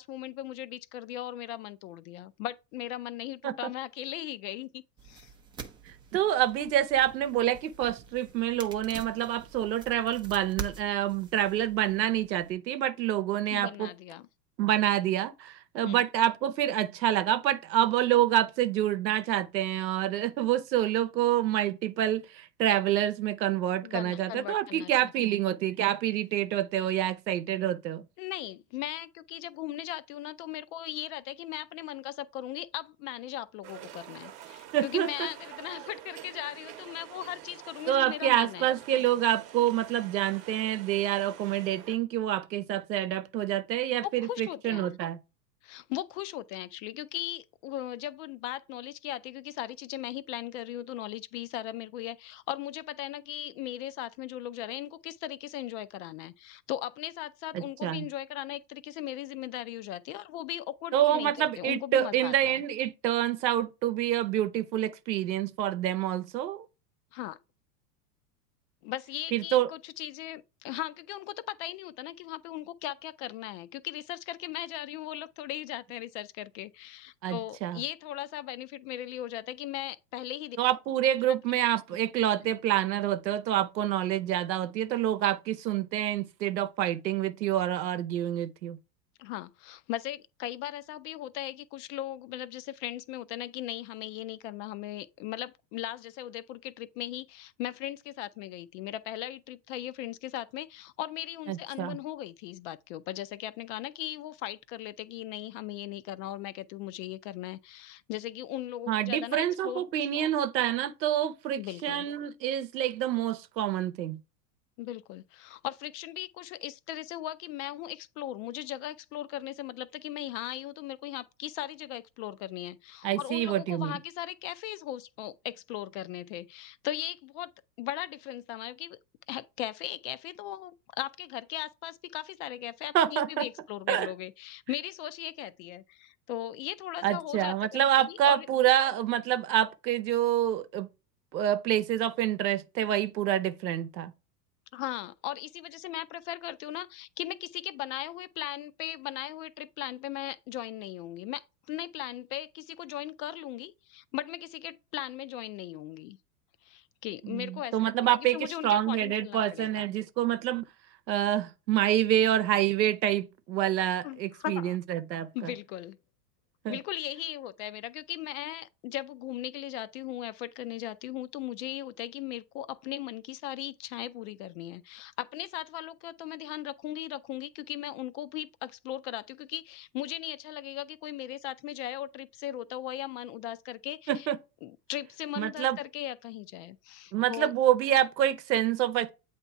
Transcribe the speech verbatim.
Moment पे मुझे ditch कर दिया और मेरा मन तोड़ दिया। बट मेरा मन नहीं टूटा, मैं अकेले ही गई। तो अभी जैसे आपने बोला कि फर्स्ट ट्रिप में लोगों ने मतलब आप सोलो ट्रैवल बन ट्रैवलर बनना नहीं चाहती थी बट लोगों ने आपको बना दिया। बना दिया। हुँ। बट आपको फिर अच्छा लगा बट अब लोग आपसे जुड़ना चाहते हैं और वो सोलो को मल्टीपल ट्रैवलर्स में कन्वर्ट करना बना चाहते हैं तो कन्वर्ट आपकी करना क्या चाहते हैं। फीलिंग होती है? क्या आप इरिटेट होते हो या एक्साइटेड होते हो? नहीं, मैं क्योंकि जब घूमने जाती हूँ ना तो मेरे को ये रहता है कि मैं अपने मन का सब करूँगी, अब मैनेज आप लोगों को करना है। क्योंकि मैं अगर इतना एफर्ट करके जा रही हूँ तो मैं वो हर चीज़ करूँगी तो जो आपके मेरा मन है। आसपास के लोग आपको मतलब जानते हैं, दे आर अकोमोडेटिंग कि वो आपके हिसाब से अडॉप्ट हो जाते हैं या वो फिर खुश होते फ्रिक्शन हैं। होता है? वो खुश होते हैं एक्चुअली, क्योंकि अ, जब बात नॉलेज की आती है, क्योंकि सारी चीजें मैं ही प्लान कर रही हूँ तो नॉलेज भी सारा मेरे को ही है। और मुझे पता है ना कि मेरे साथ में जो लोग जा रहे हैं इनको किस तरीके से एंजॉय कराना है, तो अपने साथ साथ उनको अच्छा। भी एंजॉय कराना एक तरीके से मेरी जिम्मेदारी हो जाती है, और वो भी ऑकवर्ड फील तो नहीं मतलब करते, उनको इट भी मजा इन द आता है। And it turns out to be a beautiful experience for them also. हाँ, बस ये फिर तो कि कुछ चीजें, हाँ, क्योंकि उनको तो पता ही नहीं होता ना कि वहां पे उनको क्या क्या करना है, क्योंकि रिसर्च करके मैं जा रही हूँ, वो लोग थोड़े ही जाते हैं रिसर्च करके। तो अच्छा, ये थोड़ा-सा बेनिफिट मेरे लिए हो जाता है कि मैं पहले ही तो आप पूरे देखना ग्रुप कि में आप इकलौते प्लानर होते हो तो आपको नॉलेज ज़्यादा होती है तो लोग आपकी सुनते हैं instead of fighting with you और आर्ग्यूइंग विथ यू। हाँ, वैसे कई बार ऐसा भी होता है कि कुछ लोग मतलब जैसे फ्रेंड्स में होता है ना कि नहीं हमें ये नहीं करना, हमें मतलब लास्ट जैसे उदयपुर के ट्रिप में ही मैं फ्रेंड्स के साथ में गई थी। मेरा पहला ही ट्रिप था ये फ्रेंड्स के साथ में, और मेरी उनसे अच्छा, अनबन हो गई थी इस बात के ऊपर। जैसा कि आपने कहा ना कि वो फाइट कर लेते कि नहीं हमें ये नहीं करना, और मैं कहती हूँ मुझे ये करना है। जैसे कि उन लोगों हाँ, को ज़्यादा ना डिफरेंस ऑफ एक्सप्लोर ओपिनियन होता है ना तो बिल्कुल। Friction is like the most common thing. बिल्कुल। और फ्रिक्शन भी कुछ इस तरह से हुआ कि मैं हूँ एक्सप्लोर, मुझे जगह एक्सप्लोर करने से मतलब था कि मैं यहाँ आई हूँ तो मेरे को यहाँ की सारी जगह एक्सप्लोर करनी है, आई और उन सी लोगों व्हाट को यू वहाँ मीन। के सारे कैफेज एक्सप्लोर करने थे। तो ये एक बहुत बड़ा डिफरेंस था हमारा कि कैफे कैफे तो आपके घर के आसपास भी काफी सारे कैफे, आप कहीं पे भी एक्सप्लोर कर लोगे, मेरी सोच ये कहती है। तो ये थोड़ा सा हो अच्छा, जाता मतलब कभी कभी। आपका और पूरा मतलब आपके जो अ, प प्लेसेस ऑफ इंटरेस्ट थे वही पूरा डिफरेंट था। हाँ, और इसी वज़ह से मैं प्रेफ़र करती हूँ ना कि मैं किसी के बनाए हुए प्लान पे, बनाए हुए ट्रिप प्लान पे मैं जॉइन नहीं होंगी। मैं अपने प्लान पे किसी को जॉइन कर लूँगी, बट मैं किसी के प्लान में जॉइन नहीं होंगी, कि मेरे हुँ, को तो ऐसा मतलब नहीं है आप कि फिर एक मुझे उनके स्ट्रॉन्ग अकॉर्डिंग हेडेड चलना पर्सन है पड़ेगा। जिसको मतलब अ, माई वे और हाईवे टाइप वाला एक्सपीरियंस रहता है आपका। बिल्कुल। बिल्कुल, यही होता है मेरा, क्योंकि मैं जब घूमने के लिए जाती हूँ, एफर्ट करने जाती हूँ, तो मुझे ये होता है कि मेरे को अपने मन की सारी इच्छाएँ पूरी करनी है। अपने साथ वालों का तो मैं ध्यान रखूँगी ही रखूँगी, क्योंकि मैं उनको भी एक्सप्लोर कराती हूँ, क्योंकि मुझे नहीं अच्छा लगेगा कि कोई मेरे साथ में जाए और ट्रिप से रोता हुआ या मन उदास करके, ट्रिप से मन उदास मतलब करके या कहीं जाए। मतलब तो वो भी आपको एक सेंस ऑफ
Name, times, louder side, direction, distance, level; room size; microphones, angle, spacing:
voice 1, 0.0-5.3 13.5-14.3 15.8-16.1 23.8-25.4 28.2-38.7 44.0-44.9 45.6-62.6 67.1-67.4 68.8-80.6 81.3-81.4 89.2-109.8 111.6-112.1 114.8-127.5 127.8-129.0 129.3-138.5 144.7-156.2 156.6-157.7 158.0-159.9 164.0-164.8 165.3-166.0 166.7-184.3 184.6-187.5, left 13 dB, 50° left, 0.5 m, -38 dB
sound 1, 5.0-12.5, right 6 dB, 10° right, 0.4 m, -45 dB
voice 2, 6.1-13.9 14.6-28.1 34.7-35.3 37.9-45.2 57.5-58.1 60.9-66.7 69.3-69.7 77.2-77.8 80.6-88.8 101.5-102.0 108.9-114.2 123.0-124.0 132.9-133.5 133.9-134.1 137.0-140.9 141.3-144.1 157.2-160.6 161.1-165.5 166.6-166.8 184.1-184.4 185.4-185.8 187.1-189.1, right 12 dB, 90° right, 0.8 m, -27 dB
sound 2, 33.6-42.0, right 12 dB, 50° right, 0.9 m, -47 dB
8.0 x 2.9 x 4.5 m
hypercardioid pair, 115°, 50 cm